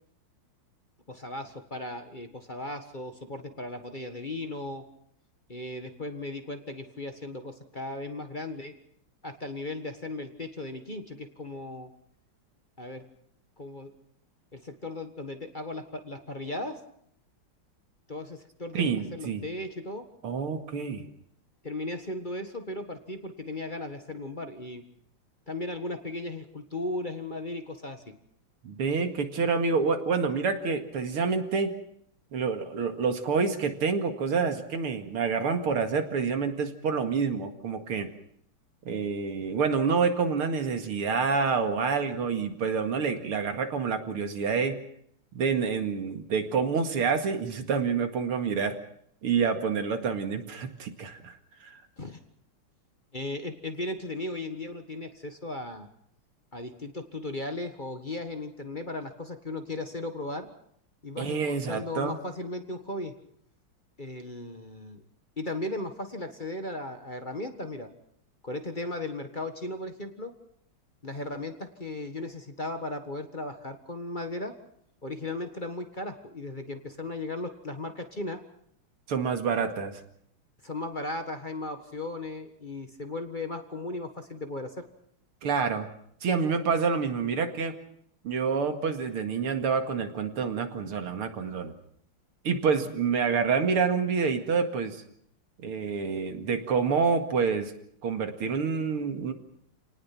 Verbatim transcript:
posavasos para eh, posavasos, soportes para las botellas de vino. Eh, después me di cuenta que fui haciendo cosas cada vez más grandes, hasta el nivel de hacerme el techo de mi quincho, que es como, a ver, como el sector donde te, hago las, las parrilladas, todo ese sector donde Sí, hacer los sí. techos y todo. Ok. Terminé haciendo eso, pero partí porque tenía ganas de hacerme un bar y también algunas pequeñas esculturas en madera y cosas así. Ve, qué chévere, amigo. Bu- Bueno, mira que precisamente lo- lo- lo- los hobbies que tengo, cosas así que me, me agarran por hacer, precisamente es por lo mismo, como que, eh, bueno, uno ve como una necesidad o algo y pues a uno le, le agarra como la curiosidad de, de, en- en- de cómo se hace y yo también me pongo a mirar y a ponerlo también en práctica. Eh, es, es bien entretenido. Hoy en día uno tiene acceso a, a distintos tutoriales o guías en internet para las cosas que uno quiere hacer o probar y vas encontrando más Exacto. fácilmente un hobby. El- y también es más fácil acceder a, a herramientas. Mira, con este tema del mercado chino, por ejemplo, las herramientas que yo necesitaba para poder trabajar con madera originalmente eran muy caras po, y desde que empezaron a llegar los- las marcas chinas Son más baratas. son más baratas, hay más opciones y se vuelve más común y más fácil de poder hacer. Claro, sí, a mí me pasa lo mismo. Mira que yo pues desde niña andaba con el cuento de una consola, una consola. Y pues me agarré a mirar un videito de pues eh, de cómo pues convertir un,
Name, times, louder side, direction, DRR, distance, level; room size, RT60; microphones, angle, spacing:
voice 1, 1.1-4.8 5.5-8.7 9.2-11.9 12.8-13.0 13.6-13.9 14.5-16.8 18.1-20.0 21.6-24.8 25.5-28.0 52.0-52.2 53.1-55.9 56.5-60.5 61.0-63.1 64.0-65.0 65.4-67.9 68.4-70.3 71.0-74.5 75.0-78.4 80.6-84.8, left 2 dB, 25° left, 6 dB, 1.5 m, -36 dB
voice 2, 18.7-19.5 20.2-21.1 28.6-31.7 32.3-38.1 38.9-44.8 45.3-48.8 49.2-51.3 51.6-51.8 61.2-62.2 79.1-80.0 85.4-85.9 86.2-87.8 88.2-91.7 92.4-95.0 95.6-97.7 98.0-99.3, right 5 dB, 90° right, 6 dB, 2.9 m, -27 dB
28.5 x 19.0 x 6.0 m, 0.68 s
omnidirectional pair, 2.4 m